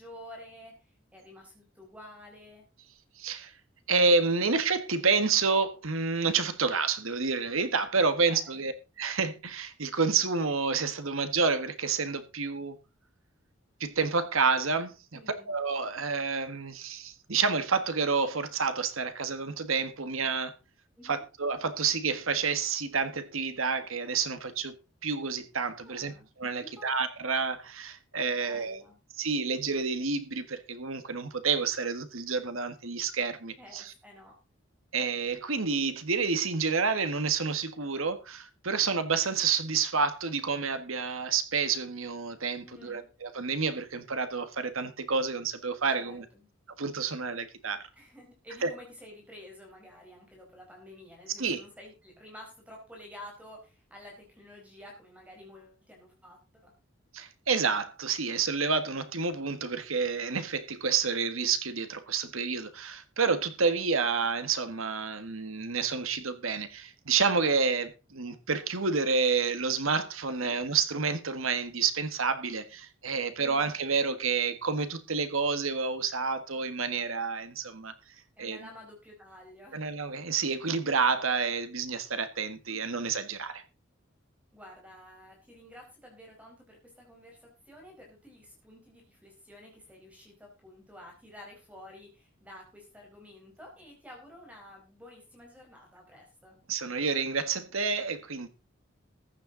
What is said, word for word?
È rimasto tutto uguale? Ehm, in effetti penso mhmm, non ci ho fatto caso, devo dire la verità, però penso Okay. che il consumo sia stato maggiore perché essendo più più tempo a casa, e Mh-mh. però, ehm, diciamo il fatto che ero forzato a stare a casa tanto tempo mi ha Mh-mh. fatto ha fatto sì che facessi tante attività che adesso non faccio più così tanto. Per esempio Ah, suonare la tipo? chitarra, ehm, Bello. sì, leggere dei libri, perché comunque non potevo stare tutto il giorno davanti agli schermi. Eh c eh no. Ehm, quindi ti direi di sì, in generale non ne sono sicuro, però sono abbastanza soddisfatto di come abbia speso il mio tempo Mh. durante la pandemia, perché ho imparato a fare tante cose che non sapevo fare, come Certo. appunto suonare la chitarra. E di come ti sei ripreso magari anche dopo la pandemia, nel senso non Sì. sei l rimasto troppo legato alla tecnologia come magari molti hanno fatto. Esatto, sì, hai sollevato un ottimo punto perché in effetti questo era il rischio dietro a questo periodo. Però tuttavia, insomma, mhmm, ne sono uscito bene. Diciamo che, mhmm, per chiudere lo smartphone è uno strumento ormai indispensabile, eh, però è Mh. anche vero che come tutte le cose va usato in maniera insomma, È una ehm lama a doppio taglio. sì, equilibrata e bisogna stare attenti a non esagerare. Guarda, ti ringrazio davvero tanto per questa conversazione e per tutti gli spunti di riflessione che sei riuscito appunto a tirare fuori da questo argomento e ti auguro una buonissima giornata. A presto. Sono io ringrazio a te e quin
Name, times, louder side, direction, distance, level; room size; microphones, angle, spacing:
voice 1, 0.0-2.6 8.1-8.6 15.1-15.5 21.0-21.2 25.8-26.3 26.6-26.9 28.3-29.0 33.6-34.3 42.6-43.1 46.0-46.5 47.9-56.7 68.2-68.7 70.4-70.6 73.4-73.7 78.4-79.9 82.7-82.8 84.5-96.6, left 1 dB, 5° right, 4.5 m, -50 dB
voice 2, 3.2-3.5 3.9-8.7 9.0-12.8 13.8-15.2 15.5-20.5 21.0-24.7 25.0-26.1 26.4-28.8 29.2-33.9 34.9-46.2 46.8-47.8 48.6-48.7 51.3-51.6 57.1-77.9 78.4-78.6 79.7-83.6 96.7-98.5, right 5 dB, 85° right, 1.6 m, -29 dB
14.5 x 10.0 x 3.9 m
head